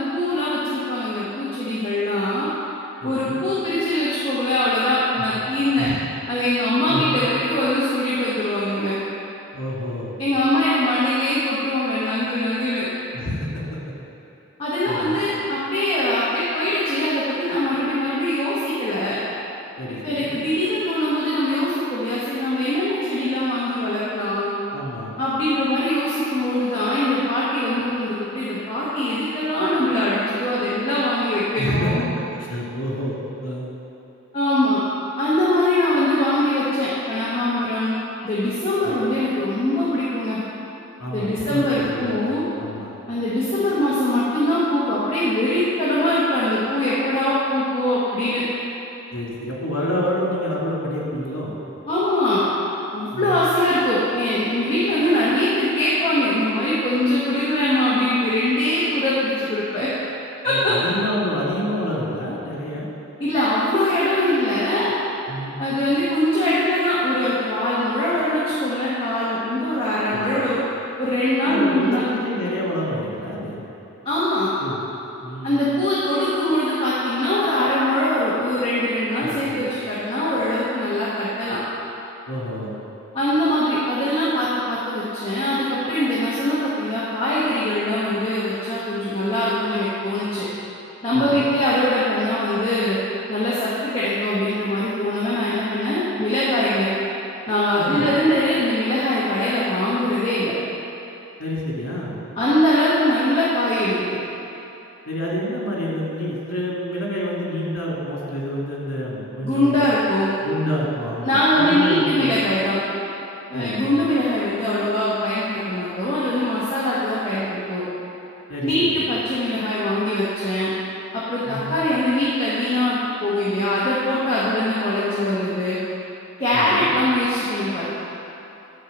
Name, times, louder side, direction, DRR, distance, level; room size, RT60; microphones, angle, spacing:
voice 1, 0.0-2.5 3.0-5.9 6.3-9.0 10.2-12.9 14.6-19.2 20.0-24.5 25.2-32.0 34.3-34.8 35.2-37.9 38.2-40.4 41.1-42.4 43.1-48.4 51.9-52.4 52.9-59.9 60.4-60.7 63.2-64.9 65.6-70.6 71.0-72.1 74.0-74.5 75.4-81.6 83.1-90.5 91.0-93.0 93.3-96.9 97.5-100.5 102.4-104.2 109.4-110.3 111.2-112.8 113.5-117.8 118.6-120.7 121.1-125.8 126.4-128.0, left 1 dB, 25° left, -9 dB, 1.4 m, -22 dB
voice 2, 3.0-3.4 5.2-5.4 5.8-6.0 6.9-7.2 9.5-10.1 13.1-13.8 14.9-15.2 19.8-20.3 24.7-25.1 31.6-31.9 32.4-33.7 38.8-39.0 41.0-41.6 41.9-42.9 49.1-51.5 53.1-53.5 60.4-62.9 65.3-65.6 70.1-70.6 71.4-73.6 74.6-74.8 75.2-75.6 79.2-79.7 82.3-82.8 91.1-91.5 97.7-98.1 101.4-102.2 105.1-109.8 110.4-112.3 113.5-114.1 118.5-119.1 121.4-121.7 126.5-126.9, equal, 75° left, -5 dB, 2.6 m, -28 dB
12.0 x 4.7 x 7.3 m, 2.9 s
head